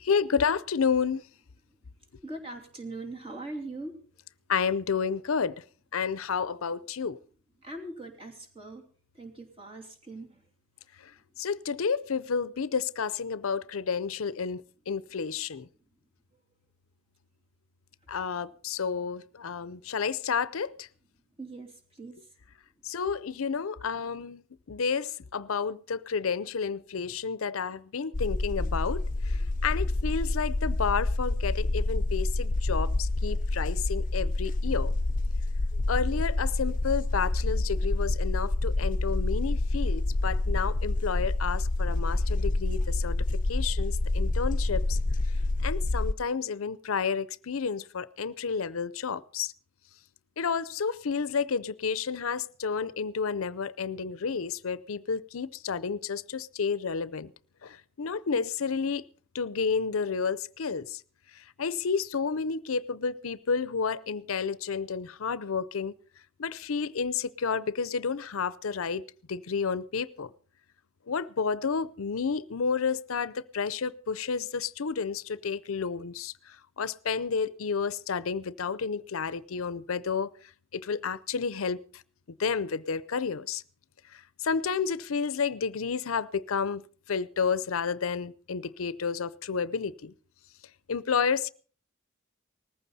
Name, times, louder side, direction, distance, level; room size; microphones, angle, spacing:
voice 1, 0.0-1.2 4.5-5.6 5.9-7.2 11.0-11.1 11.4-15.7 18.1-20.9 22.8-24.4 24.7-34.9 35.9-45.0 45.6-49.5 50.4-57.3 57.6-59.0 59.3-61.0 61.3-65.9 66.4-69.0 69.3-70.3 71.1-80.3 80.7-82.0 82.4-83.6 84.1-86.8 87.1-90.1 90.9-91.5, left 5 dB, 85° left, 0.6 m, -31 dB
voice 2, 2.2-4.0 7.6-8.8 9.1-10.4 21.4-22.2, right 2 dB, 30° right, 3.0 m, -41 dB
sound 1, 28.1-46.1, left 2 dB, 40° left, 0.6 m, -28 dB
19.5 x 14.5 x 4.2 m
head